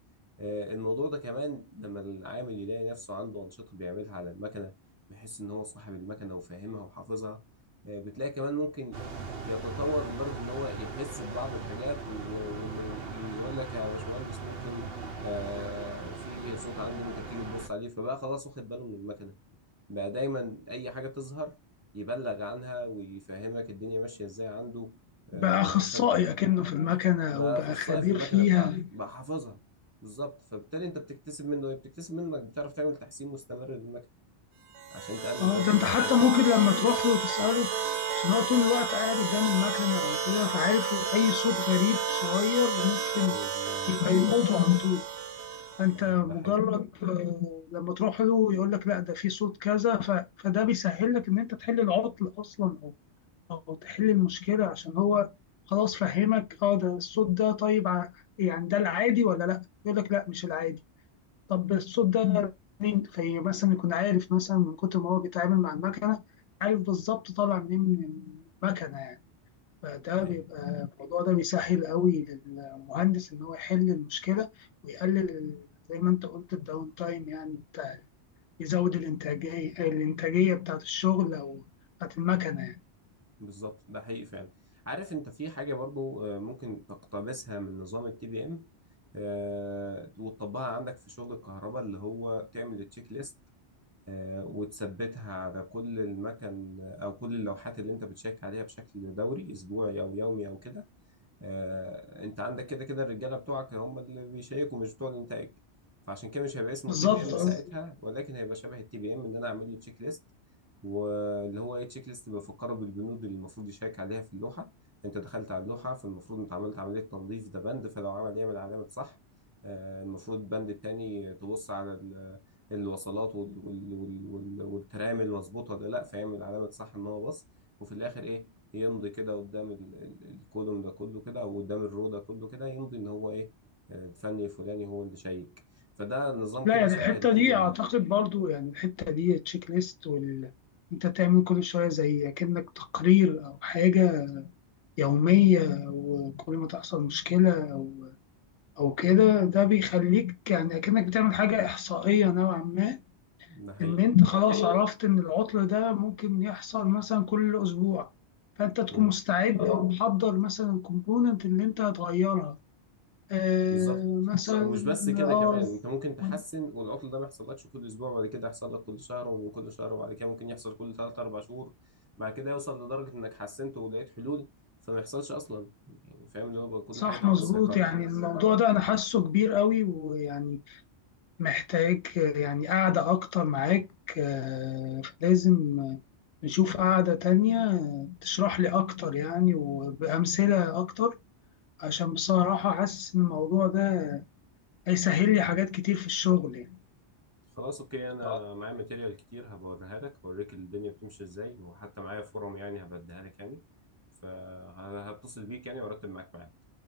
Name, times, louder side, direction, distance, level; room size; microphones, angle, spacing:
voice 1, 0.4-4.7 5.1-7.4 7.8-9.0 9.4-14.9 15.2-19.3 19.9-21.6 21.9-25.0 25.3-26.1 27.3-29.6 30.0-34.1 34.9-36.1 43.3-44.0 46.0-46.6 70.2-70.4 83.4-84.5 84.9-88.6 89.1-93.3 94.1-100.8 101.4-105.5 106.1-110.2 110.8-114.7 115.0-119.1 119.6-122.4 122.7-127.4 127.8-133.5 133.9-135.5 136.0-137.7 153.5-154.0 158.9-159.1 163.7-164.1 164.6-171.7 172.2-174.5 174.9-177.8 197.6-203.6 204.2-206.5, left 1 dB, 15° right, 0.7 m, -36 dB
sound 1, 8.9-17.7, right 4 dB, 60° right, 1.1 m, -39 dB
voice 2, 25.4-28.8 35.4-37.7 38.2-43.4 43.9-45.0 45.8-52.9 53.5-55.3 55.7-58.1 58.4-60.8 61.5-62.5 62.8-66.2 66.6-69.1 69.8-74.5 74.8-75.6 75.9-78.0 78.6-81.6 82.0-82.7 106.9-107.6 136.6-140.5 140.9-144.5 145.0-148.1 148.8-153.0 153.8-158.1 158.6-162.6 163.3-165.7 166.2-166.4 177.0-180.8 181.4-183.9 184.1-186.0 186.4-191.2 191.8-194.2 194.9-196.7 198.2-198.4, left 11 dB, 85° left, 1.0 m, -26 dB
sound 2, 34.7-46.0, right 7 dB, 85° right, 1.0 m, -32 dB
4.1 x 2.5 x 3.3 m
omnidirectional pair, 1.1 m